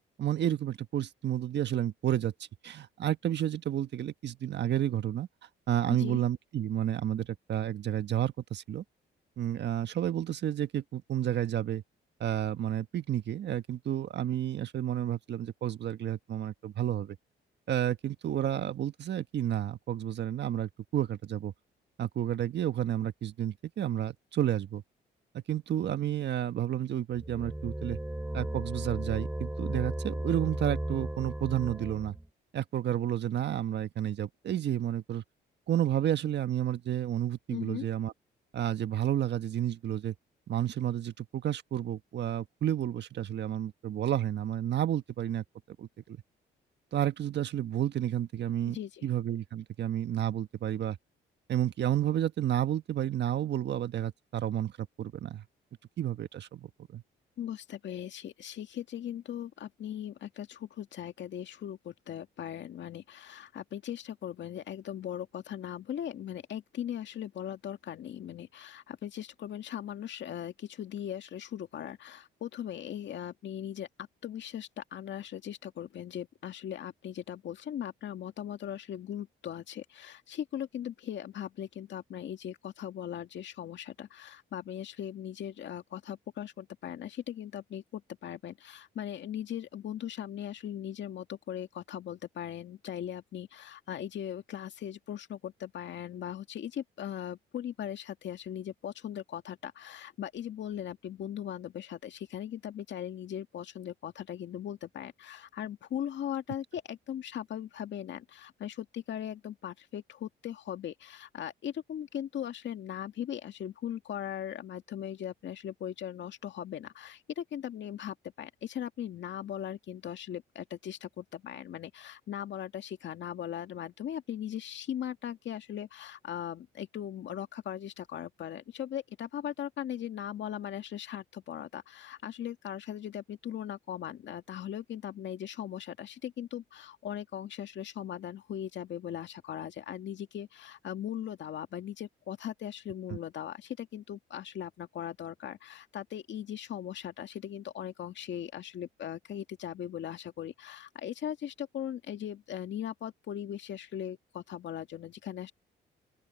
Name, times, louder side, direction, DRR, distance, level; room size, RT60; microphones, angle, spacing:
voice 1, 0.2-2.3 2.6-5.3 5.7-8.8 9.4-11.8 12.2-17.2 17.7-21.5 22.0-24.8 25.3-28.0 28.3-32.1 32.5-35.2 35.7-38.1 38.5-40.1 40.5-45.4 45.8-46.2 46.9-51.0 51.5-55.4 56.0-57.0, right 11 dB, 60° right, 1.4 m, -31 dB
voice 2, 5.9-6.2 37.5-37.9 48.7-49.1 57.4-155.5, left 10 dB, 65° left, 2.1 m, -39 dB
sound 1, 27.1-32.3, right 1 dB, 5° right, 2.5 m, -35 dB
open air
cardioid pair, 90°, 20 cm